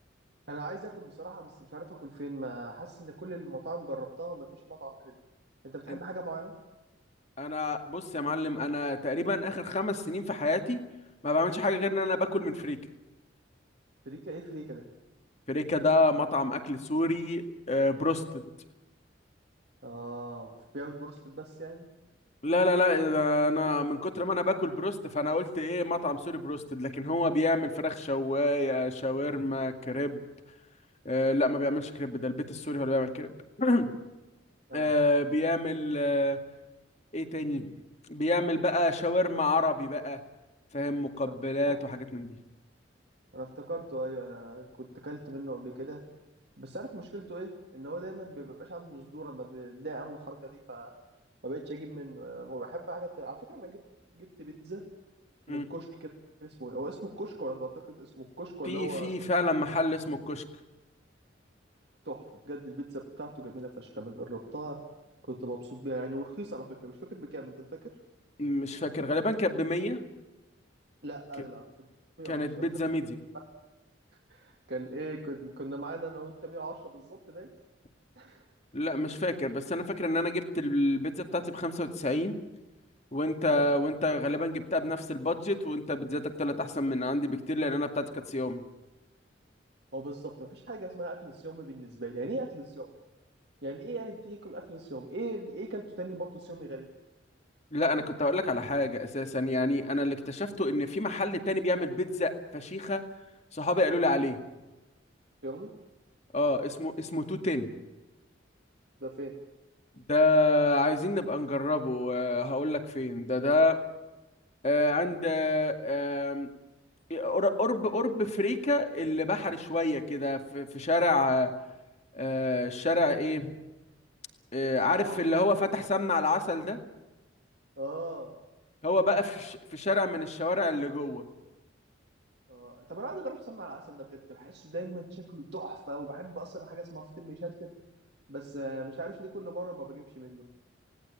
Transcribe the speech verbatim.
انا عايز اكل بصراحه، بس مش عارف اكل فين. ما حاسس ان كل المطاعم جربتها مفيش مطعم حلو. انت بتحب حاجه معينه؟ انا بص يا معلم، انا تقريبا اخر خمس سنين في حياتي ما بعملش حاجه غير ان انا باكل من فريكه. فريكه؟ ايه فريكه ده؟ فريكه ده مطعم اكل سوري، آه، بروستد. اه، بيعمل بروست بس يعني؟ لا لا لا، ده انا من كتر ما انا باكل بروست فانا قلت ايه مطعم سوري بروستد، لكن هو بيعمل فراخ شوايه، شاورما، كريب. آه لا، ما بيعملش كريب، ده البيت السوري هو اللي بيعمل كريب. اه. آه بيعمل آه ايه تاني، بيعمل بقى شاورما عربي بقى، فاهم، مقبلات وحاجات من دي. انا افتكرته، ايوه، انا كنت اكلت منه قبل كده. بس عارف مشكلته ايه؟ ان هو دايما بيبقاش عنده صدور لما بنلاقي عامل الحركه دي، ف ما بقتش اجيب منه. وبحب حاجه على فكره، انا جبت جبت بيتزا من مم. كشك كده. اسمه هو اسمه الكشك ولا بعتقد اسمه الكشك ولا في هو؟ في فعلا محل اسمه الكشك. تحفه بجد، البيتزا بتاعته جميله فشخ. انا جربتها كنت مبسوط بيها يعني، ورخيصه على فكره. مش فاكر بكام، انت فاكر؟ مش فاكر، غالبا كانت ب مية. لا ك- لا، كانت مية وعشرة بيتزا تقريبا. ميدي. كان ايه، كن- كنا معانا انا وانت مية وعشرة بالظبط باين. لا مش فاكر، بس انا فاكر ان انا جبت البيتزا بتاعتي ب خمسة وتسعين، وانت وانت غالبا جبتها بنفس البادجت، وانت بيتزاتك طلعت احسن من عندي بكتير لان انا بتاعتي كانت صيامي. هو بالظبط مفيش حاجه اسمها اكل صيامي بالنسبه لي. يعني ايه اكل صيامي؟ يعني ايه يعني تاكل اكل صيامي؟ ايه ايه كانت تاني برضه صيامي غير؟ لا انا كنت هقول لك على حاجه اساسا، يعني انا اللي اكتشفته ان في محل تاني بيعمل بيتزا فشيخه، صحابي قالوا لي عليه. صيامي؟ اه، اسمه اسمه تو تن. ده فين؟ ده عايزين نبقى نجربه، آه، هقول لك فين ده ده آه، عند آه، آم، قرب قرب فريكة اللي بحري شوية كده، في في شارع آه، الشارع ايه، آه، عارف اللي هو فتح سمنة على العسل ده. اه. هو بقى في ش- في شارع من الشوارع اللي جوه. اه، طب انا عايز اجرب سمنة على العسل ده بجد. بحسه دايما شكله تحفه، وبحب اصلا حاجه اسمها فطير مشلتت. بس آه، مش عارف ليه كل مره ما بجيبش منه.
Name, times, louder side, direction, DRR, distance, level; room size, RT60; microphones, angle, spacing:
voice 1, 0.5-5.1 5.6-6.5 14.0-14.8 19.8-21.9 34.7-34.9 41.7-41.8 43.3-46.0 46.6-50.9 51.4-53.8 54.1-54.8 55.5-56.1 56.4-59.1 62.0-64.8 65.2-67.5 71.0-71.6 72.2-72.7 74.3-77.5 78.2-78.4 79.1-79.2 83.5-83.7 89.9-92.9 93.6-96.9 105.4-105.7 109.0-109.4 125.0-125.2 127.8-128.3 132.5-137.7 138.3-140.4, right 2 dB, 60° right, 0 dB, 2.6 m, -39 dB
voice 2, 7.4-10.8 11.2-12.8 15.5-18.4 22.4-30.2 31.1-33.3 33.6-33.9 34.7-36.4 37.1-37.7 38.1-40.2 40.7-41.8 42.1-42.4 55.5-55.7 58.7-60.4 68.4-70.0 72.3-73.2 78.7-82.3 83.1-88.6 97.7-103.0 103.5-104.4 106.3-107.7 110.1-113.8 114.6-116.5 117.1-121.5 122.1-123.5 124.5-126.8 128.8-131.2, left 2 dB, 35° left, 7 dB, 2.1 m, -28 dB
19.5 x 17.5 x 8.7 m, 1.0 s
head